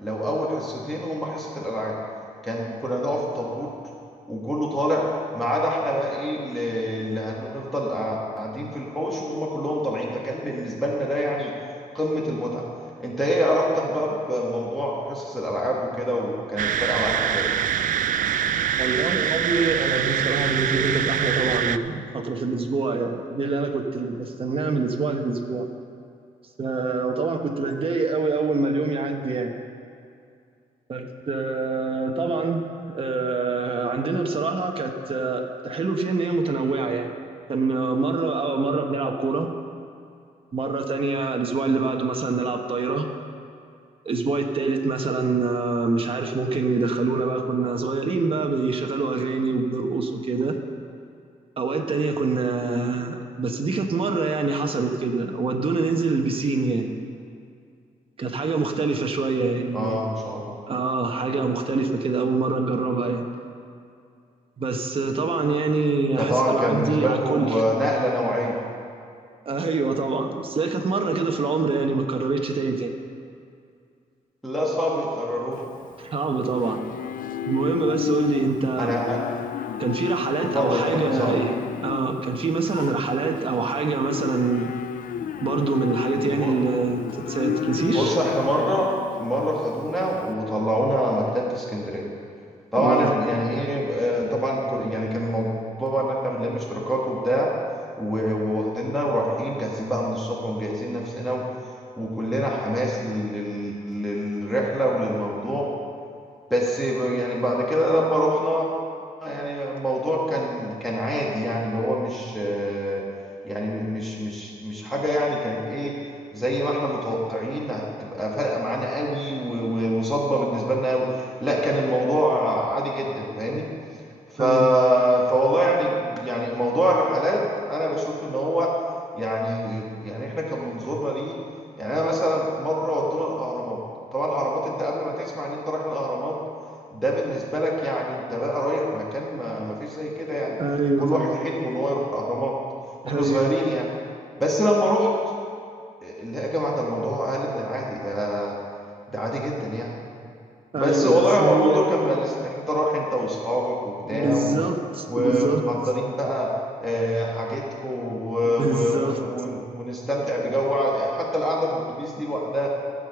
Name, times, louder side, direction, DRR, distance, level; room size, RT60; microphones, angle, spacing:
voice 1, 0.0-1.9 2.4-3.7 4.3-5.1 5.3-11.5 11.9-12.6 13.0-17.5 59.7-60.6 66.2-68.5 74.4-75.6 78.8-79.2 80.5-81.4 86.2-86.5 87.8-88.9 89.2-92.1 92.7-95.5 95.8-97.5 98.0-101.4 102.0-105.7 106.5-108.7 109.2-113.0 113.4-115.9 116.3-123.7 124.3-128.7 129.1-131.3 131.8-133.8 134.1-136.4 136.9-140.6 141.0-142.5 143.1-143.9 144.4-145.1 146.0-148.6 149.1-149.9 150.8-154.6 155.1-156.5 156.8-162.7, equal, ahead, -5 dB, 1.7 m, -25 dB
sound 1, 16.6-21.8, right 9 dB, 65° right, 0.4 m, -24 dB
voice 2, 18.8-25.7 26.6-29.5 30.9-37.1 37.5-39.5 40.5-43.1 44.0-50.6 51.6-57.0 58.2-60.0 60.7-63.3 64.6-67.6 69.5-72.9 76.0-76.8 77.5-78.9 79.8-84.7 85.4-88.2 92.7-93.1 124.4-124.7 140.6-141.4 143.0-143.4 150.7-151.8 154.1-155.6 158.6-159.2, right 3 dB, 40° right, 4 dB, 1.0 m, -25 dB
Livestock farm animals working animals, 75.5-90.3, left 9 dB, 70° left, 0.4 m, -32 dB
14.5 x 5.0 x 7.0 m, 2.3 s
wide cardioid pair, 125°, 15 cm